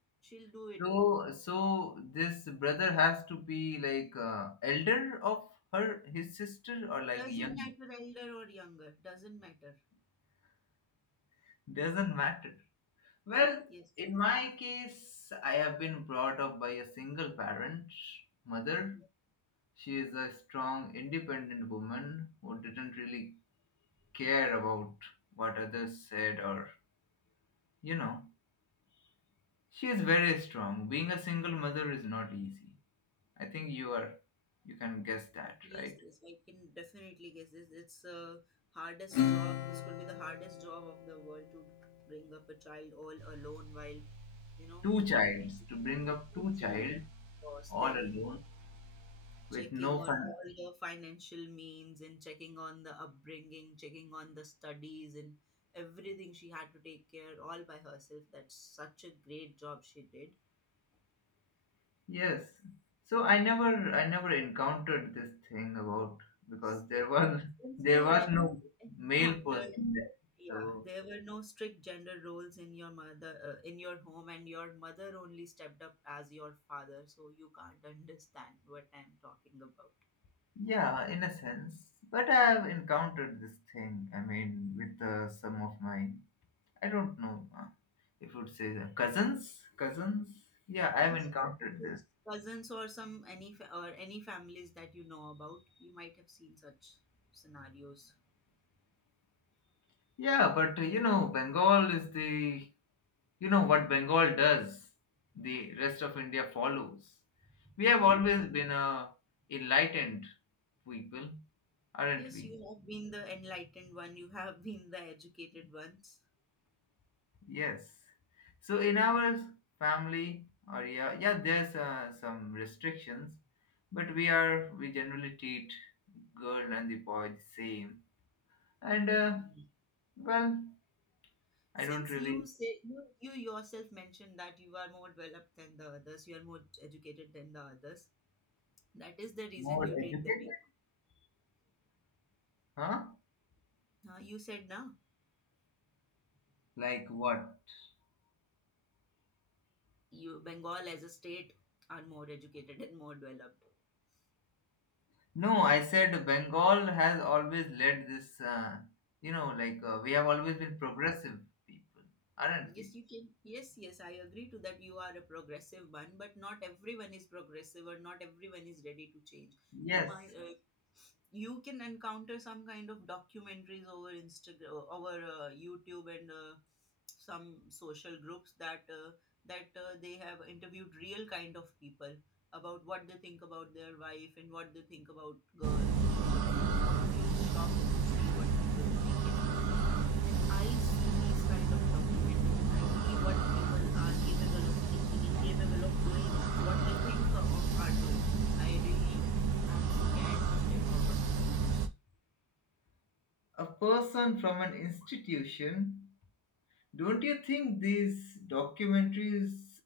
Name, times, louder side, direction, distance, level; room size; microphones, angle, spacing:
voice 1, 0.2-0.8 7.1-9.7 13.7-13.8 18.9-19.1 35.6-38.4 38.7-41.7 42.1-44.0 44.6-44.9 46.3-47.0 47.4-48.2 49.5-55.3 55.7-60.3 66.6-67.1 67.6-68.3 68.8-69.7 70.4-79.9 91.0-91.2 91.6-91.9 92.2-97.0 97.3-98.2 107.6-107.7 112.2-116.2 129.3-129.6 131.8-138.0 138.9-140.5 144.0-144.9 150.1-151.5 151.9-153.7 162.7-169.5 169.9-170.6 170.9-176.6 177.2-179.1 179.4-182.2 182.5-186.7 187.0-189.4 190.2-198.3 198.6-199.2 199.7-201.9, left 2 dB, ahead, 0.9 m, -48 dB
voice 2, 0.8-7.7 11.7-12.5 13.3-13.7 14.0-15.1 15.3-19.0 19.8-23.4 24.1-25.1 25.4-26.7 27.8-28.3 29.7-32.6 33.4-34.2 34.6-35.9 44.8-47.0 47.7-48.4 49.5-50.3 62.1-62.7 63.1-66.2 66.5-67.5 67.8-68.5 68.9-70.0 70.5-70.8 80.6-81.8 82.1-86.2 86.8-87.7 88.2-90.4 90.7-92.0 100.2-102.7 103.4-104.8 105.4-107.0 107.8-109.1 109.5-110.3 110.9-111.4 111.9-112.5 117.5-117.8 118.6-119.6 119.8-123.3 123.9-125.9 126.1-128.0 128.8-129.5 130.2-130.7 131.7-132.4 139.6-140.6 142.8-143.1 146.8-147.9 155.3-158.9 159.2-161.8 162.4-162.9 169.7-170.1 203.6-206.1 206.9-209.7, left 5 dB, 40° left, 1.1 m, -33 dB
Acoustic guitar / Strum, 39.1-42.0, left 11 dB, 85° left, 0.6 m, -36 dB
sound 1, 43.2-49.6, right 1 dB, 65° right, 1.1 m, -52 dB
sound 2, 185.6-201.9, right 5 dB, 50° right, 0.7 m, -31 dB
3.8 x 3.1 x 3.6 m
cardioid pair, 135°, 48 cm